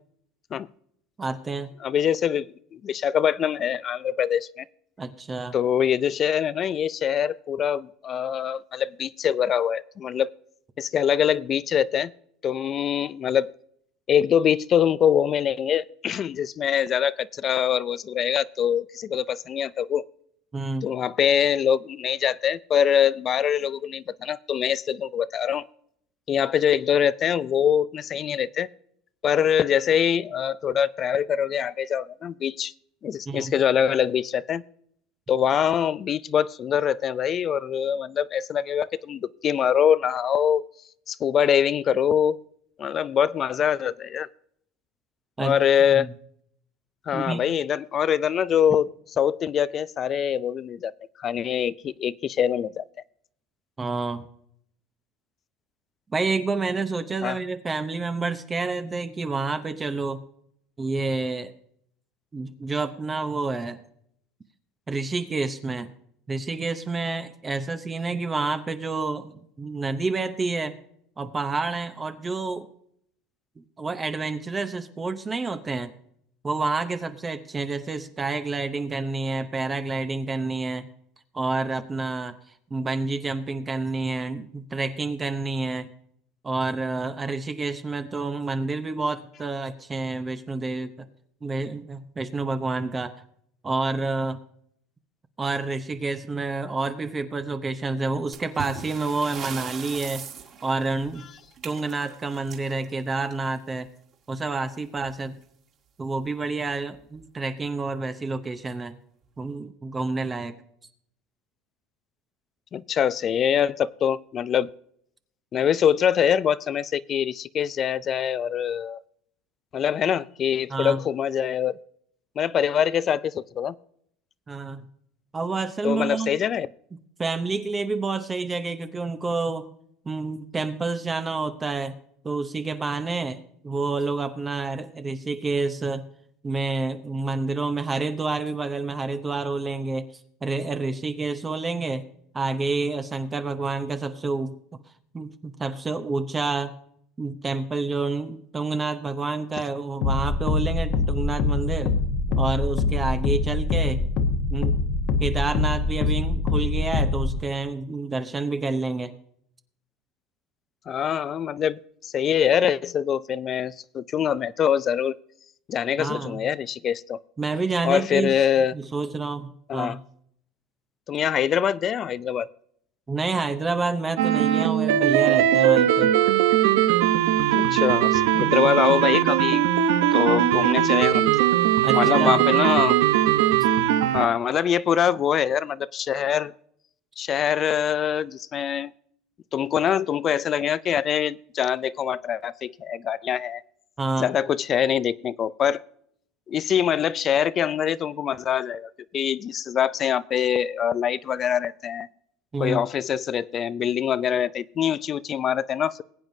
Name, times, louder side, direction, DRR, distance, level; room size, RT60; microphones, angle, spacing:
voice 1, 1.2-1.7 5.0-5.6 20.5-20.9 33.3-33.5 45.4-45.6 46.0-46.1 47.1-47.4 53.8-54.3 56.1-60.2 60.8-61.5 62.3-63.8 64.9-65.9 66.3-70.7 71.2-72.7 73.6-75.9 76.4-80.9 81.3-82.4 82.7-85.9 86.4-90.9 91.4-93.1 93.6-94.4 95.4-100.2 100.6-101.3 101.6-103.9 104.3-105.4 106.0-109.0 109.4-110.6 120.7-121.0 124.5-124.9 125.3-126.4 126.9-129.7 130.1-131.9 132.2-136.0 136.4-140.1 140.4-142.1 142.3-144.8 145.1-146.7 147.2-151.9 152.4-154.0 154.5-154.8 155.2-159.1 166.0-166.4 167.4-168.3 168.7-170.0 173.1-176.1 181.8-182.4 183.6-183.7 194.0-194.3 202.5-202.8, right 3 dB, 15° right, 9 dB, 0.7 m, -28 dB
voice 2, 1.8-4.6 5.5-10.3 10.8-12.1 12.4-13.5 14.1-20.0 20.8-25.6 26.3-28.7 29.2-32.7 33.0-34.6 35.3-40.6 41.1-42.4 42.8-44.3 45.4-46.1 47.1-48.9 49.2-50.9 51.2-52.8 57.2-57.4 112.7-114.7 115.5-119.0 119.7-121.8 122.4-123.7 125.8-126.7 160.9-165.1 165.7-167.2 167.8-168.7 169.7-170.0 171.1-172.5 177.5-179.7 180.1-181.3 181.9-183.0 184.1-186.5 187.2-188.9 189.5-193.6 194.2-195.8 196.5-202.1 202.6-206.0, left 8 dB, 30° left, 19 dB, 0.3 m, -24 dB
sound 1, 98.3-103.7 105.0-105.1 105.4-105.5 106.2-106.3 106.9-107.2, right 6 dB, 40° right, 2.0 m, -40 dB
sound 2, 150.0-157.4, left 3 dB, 50° left, 1.1 m, -24 dB
sound 3, 174.2-184.2, right 12 dB, 85° right, 0.8 m, -20 dB
20.5 x 9.0 x 2.7 m, 0.68 s
cardioid pair, 155°, 0 cm